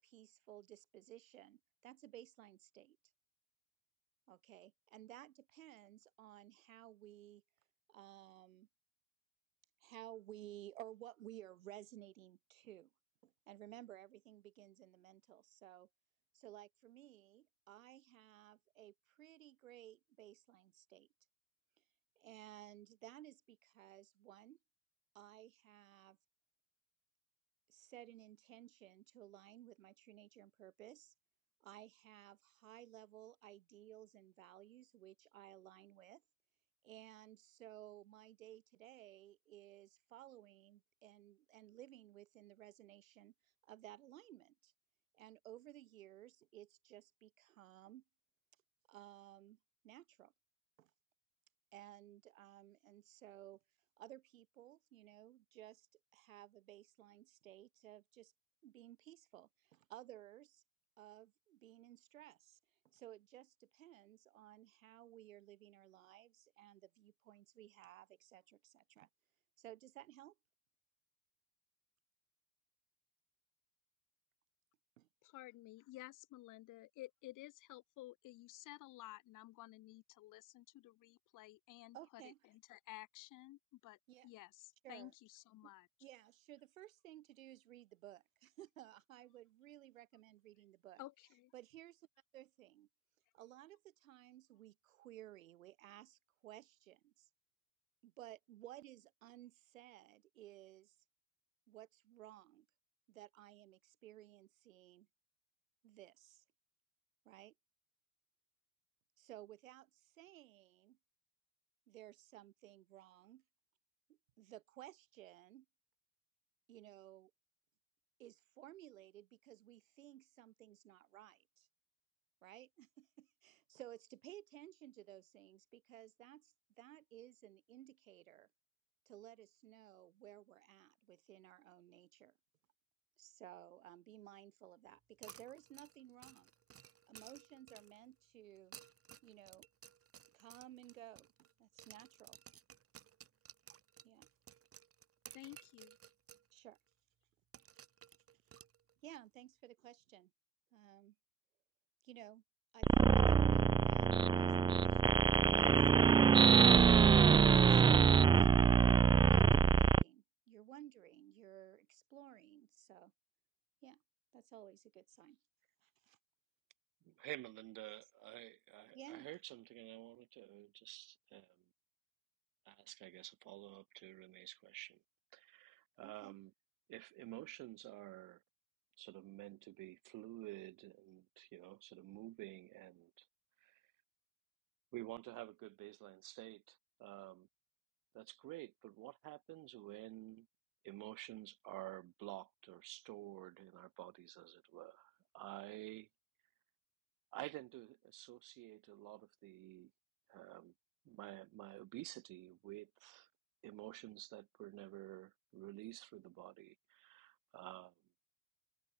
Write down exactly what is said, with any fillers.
peaceful disposition. That's a baseline state. Okay, and that depends on how we, um, how we, or what we are resonating to. And remember, everything begins in the mental. So, so like for me, I have a pretty great baseline state. And that is because, one, I have set an intention to align with my true nature and purpose. I have high level ideals and values, which I align with. And so my day today is following and, and living within the resonation of that alignment. And over the years, it's just become um, natural. And um, and so other people, you know, just have a baseline state of just being peaceful. Others of being in stress. So it just depends on how we are living our lives and the viewpoints we have, et cetera, et cetera. So does that help? Pardon me. Yes, Melinda, it, it is helpful. You said a lot, and I'm going to need to listen to the replay and okay. put it into action. But yeah, yes, sure. Thank you so much. Yeah, sure. The first thing to do is read the book. I would really recommend reading the book. Okay. But here's another thing. A lot of the times we query, we ask questions, but what is unsaid is what's wrong that I am experiencing this, right? So without saying there's something wrong, the question, you know, is formulated because we think something's not right, right? So it's to pay attention to those things, because that's that is an indicator to let us know where we're at within our own nature. So um, be mindful of that, because there is nothing wrong. Emotions are meant to, you know, come and go. That's natural. Yeah. Thank you. Sure. Yeah, and thanks for the question. Um, you know, I think that's you're wondering, you're exploring. So, yeah, that's always a good sign. Hey, Melinda, I I, yeah. I heard something, and I wanted to just um, ask, I guess, a follow-up to Renee's question. Okay. Um, if emotions are sort of meant to be fluid and, you know, sort of moving, and we want to have a good baseline state, um, that's great. But what happens when emotions are blocked or stored in our bodies, as it were? I I tend to associate a lot of the um, my my obesity with emotions that were never released through the body. Um,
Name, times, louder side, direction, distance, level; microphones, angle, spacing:
voice 1, 0.0-3.0 4.3-7.4 7.9-8.7 9.8-12.9 13.2-15.9 16.3-21.1 22.2-24.6 25.1-26.2 27.7-31.1 31.6-36.2 36.8-43.3 43.6-44.7 45.1-48.0 48.9-49.6 49.8-50.3 50.8-50.9 51.7-53.6 54.0-55.9 56.1-58.3 58.6-60.6 61.0-62.6 62.9-69.1 69.6-70.3 75.0-75.1 81.9-82.4 84.1-84.3 84.8-85.1 86.0-91.0 91.5-92.1 92.3-92.9 93.3-97.3 98.0-101.0 101.7-102.7 103.1-105.1 105.8-106.4 107.2-107.5 109.2-111.0 111.9-113.4 114.1-115.6 116.7-117.3 118.2-121.7 122.4-128.5 129.1-132.3 133.2-136.5 137.1-138.7 139.2-139.7 140.3-142.4 144.0-144.3 146.5-146.8 149.0-150.3 150.7-151.1 152.0-152.4 152.7-155.8 156.7-163.1 163.8-164.0 164.3-165.4 165.8-166.2 168.9-169.3 176.0-176.4, right 14 dB, 70° right, 4.8 m, -57 dB
voice 2, 75.2-85.9 91.0-91.5 145.3-146.0, left 17 dB, 45° left, 6.4 m, -54 dB
sound 1, 135.2-138.1 138.6-141.5 141.8-146.5 146.7-146.8 147.5-149.2, right 10 dB, 35° right, 5.1 m, -58 dB
sound 2, 152.8-160.0, right 6 dB, 10° right, 0.4 m, -26 dB
voice 3, 167.0-171.6 172.7-175.0 175.3-176.5 176.9-178.4 179.0-183.3 183.6-183.8 184.9-187.5 188.1-190.5 190.8-196.1 197.3-199.9 200.3-200.7 201.1-203.3 203.6-207.9, right 19 dB, 50° right, 7.0 m, -51 dB
hypercardioid pair, 85°, 41 cm